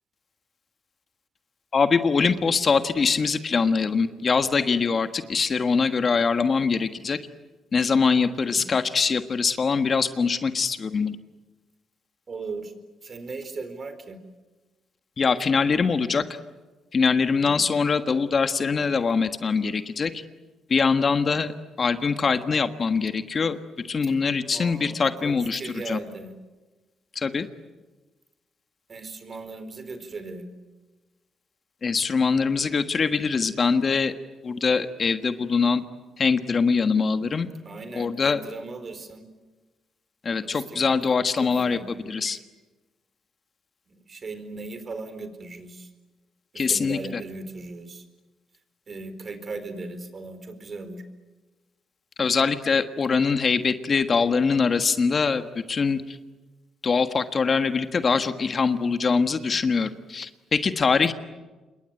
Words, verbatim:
Abi bu Olimpos tatili işimizi planlayalım. Yaz da geliyor artık. İşleri ona göre ayarlamam gerekecek. Ne zaman yaparız, kaç kişi yaparız falan biraz konuşmak istiyorum bunu. Olur. Senin ne işlerin var ki? Ya finallerim olacak. Finallerimden sonra davul derslerine de devam etmem gerekecek. Bir yandan da albüm kaydını yapmam gerekiyor. Bütün bunlar için bir Aa, takvim aklıma fikir oluşturacağım. geldi. Tabii, Enstrümanlarımızı götürelim. enstrümanlarımızı götürebiliriz. Ben de burada evde bulunan hang drum'ı yanıma alırım. Aynen, hang Orada drum alırsın. evet çok Akustik güzel gitar doğaçlamalar yapabiliriz. şey neyi falan götürürüz. Üflemeli Kesinlikle. aletleri götürürüz. Ee, kay kaydederiz falan. Çok güzel olur. Özellikle oranın heybetli dağlarının arasında bütün doğal faktörlerle birlikte daha çok ilham bulacağımızı düşünüyorum. Peki tarih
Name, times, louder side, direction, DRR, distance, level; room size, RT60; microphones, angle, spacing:
voice 1, 1.7-7.2 7.7-11.2 15.2-16.2 16.9-20.2 20.7-23.6 23.9-26.0 27.1-27.5 31.8-34.1 34.4-35.8 36.2-37.5 37.9-38.4 40.2-42.4 46.5-47.2 52.2-56.2 56.8-61.1, left 5 dB, 40° left, 9 dB, 1.4 m, -23 dB
voice 2, 12.3-12.7 13.0-14.2 17.4-17.6 24.0-24.1 24.5-26.3 28.9-30.5 37.6-39.3 40.4-40.8 41.4-42.4 43.9-45.9 46.5-48.0 48.9-51.0, right 3 dB, 40° right, 10 dB, 4.4 m, -38 dB
27.5 x 22.5 x 9.2 m, 1.2 s
cardioid pair, 90°, 0 cm